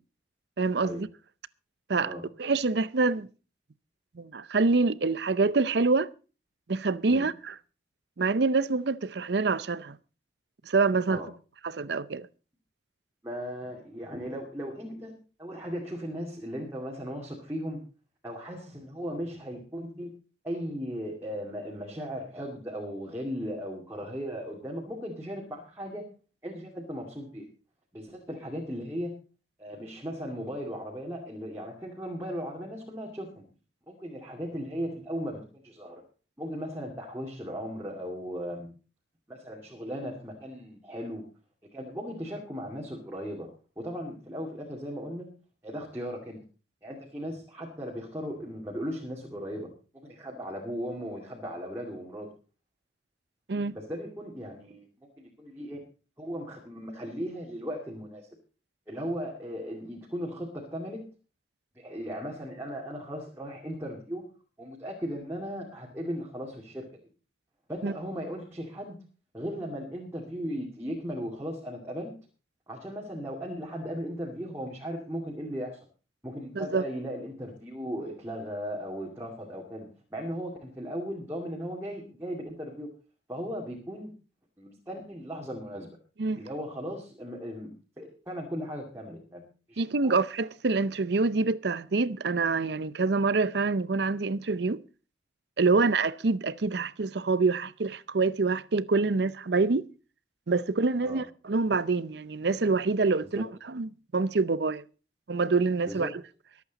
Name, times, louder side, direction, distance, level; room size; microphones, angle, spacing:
voice 1, 0.6-1.1 1.9-2.1 2.4-3.3 4.2-6.1 6.7-7.5 8.2-10.0 10.6-11.2 11.6-12.3 53.5-53.7 67.8-67.9 76.6-76.8 86.2-86.4 89.8-94.8 95.6-99.9 100.5-104.8 105.3-106.1, right 3 dB, 65° right, 0.6 m, -26 dB
voice 2, 13.2-15.1 15.4-17.8 18.2-20.1 20.4-26.1 26.4-27.5 27.9-29.1 29.6-33.4 33.9-36.0 36.4-38.7 39.3-41.2 41.7-43.5 43.8-45.3 45.6-46.4 46.8-49.7 50.0-52.3 53.7-54.9 55.2-55.8 56.2-58.2 58.9-61.0 61.7-64.3 64.6-66.8 67.7-68.9 69.3-72.2 72.7-75.8 76.2-79.9 80.1-82.9 83.3-84.1 84.6-85.9 86.4-87.7 88.0-90.2 95.7-95.9 101.0-101.2 103.2-103.5 105.8-106.1, equal, 15° right, 2.4 m, -37 dB
23.5 x 8.5 x 4.0 m
head